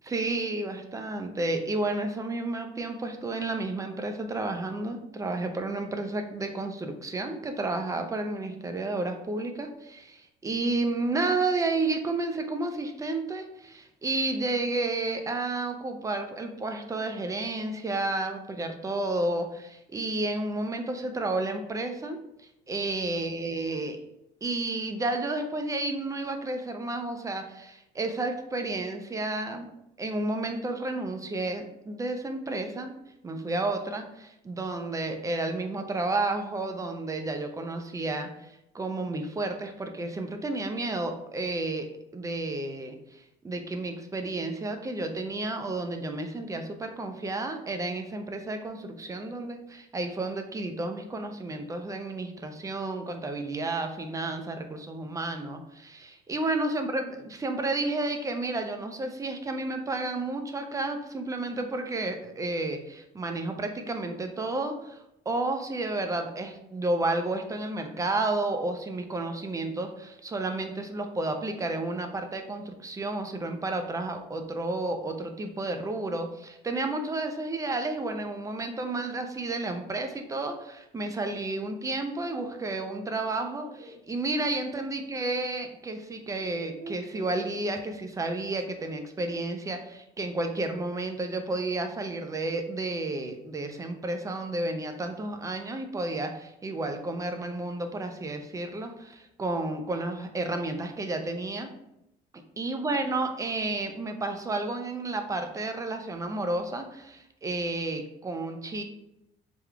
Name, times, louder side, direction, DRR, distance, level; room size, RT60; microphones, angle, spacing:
voice 1, 0.1-22.2 22.7-24.0 24.4-29.7 30.0-32.9 33.2-101.7 102.6-108.8, right 2 dB, 20° right, 5 dB, 0.5 m, -31 dB
sound 1, 82.7-84.0 85.5-85.6 86.3-87.6, right 3 dB, 75° right, 0.7 m, -47 dB
3.5 x 2.3 x 4.4 m, 0.83 s
cardioid pair, 110°, 17 cm